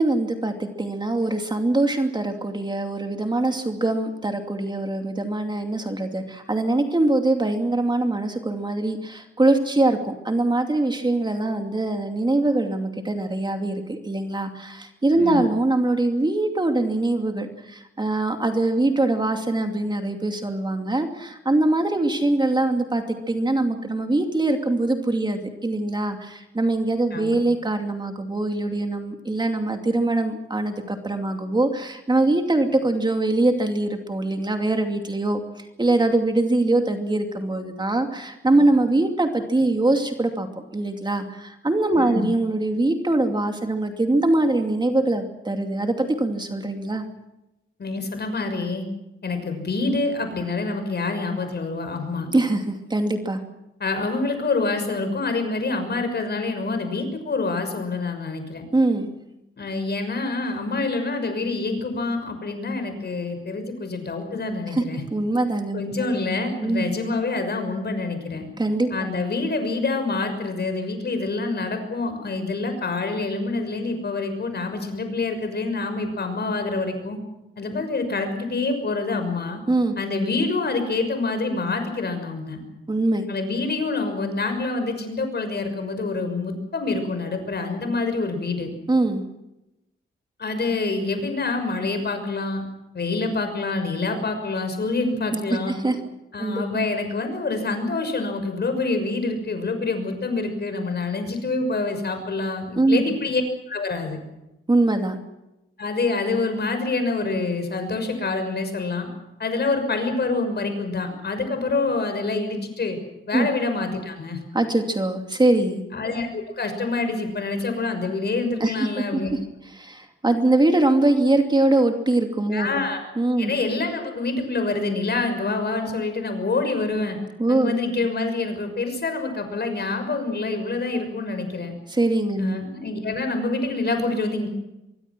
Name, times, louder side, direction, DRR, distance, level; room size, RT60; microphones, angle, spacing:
voice 1, 0.0-35.4 35.8-47.1 52.3-53.4 58.7-59.1 64.7-64.8 65.1-66.2 66.6-66.9 68.6-69.1 79.7-79.9 82.9-83.3 88.9-89.2 95.7-96.0 96.4-96.9 102.8-103.2 104.7-105.2 113.3-113.5 114.5-115.8 118.6-119.4 119.8-122.8 123.2-123.6 127.4-127.7 131.9-132.6, right 2 dB, 20° right, 4 dB, 2.6 m, -23 dB
voice 2, 42.0-42.3 47.8-48.8 49.2-52.3 53.8-58.6 59.6-65.0 65.7-68.5 68.9-77.2 77.6-79.6 80.0-82.6 83.3-88.7 90.4-92.6 92.9-95.8 96.3-103.4 103.7-104.2 105.8-109.1 109.4-113.0 113.3-114.4 115.9-119.3 122.5-123.1 123.4-127.2 127.5-131.7 132.4-134.5, left 3 dB, 50° left, 7 dB, 6.2 m, -26 dB
25.0 x 23.0 x 6.2 m, 0.93 s
wide cardioid pair, 130°, 21 cm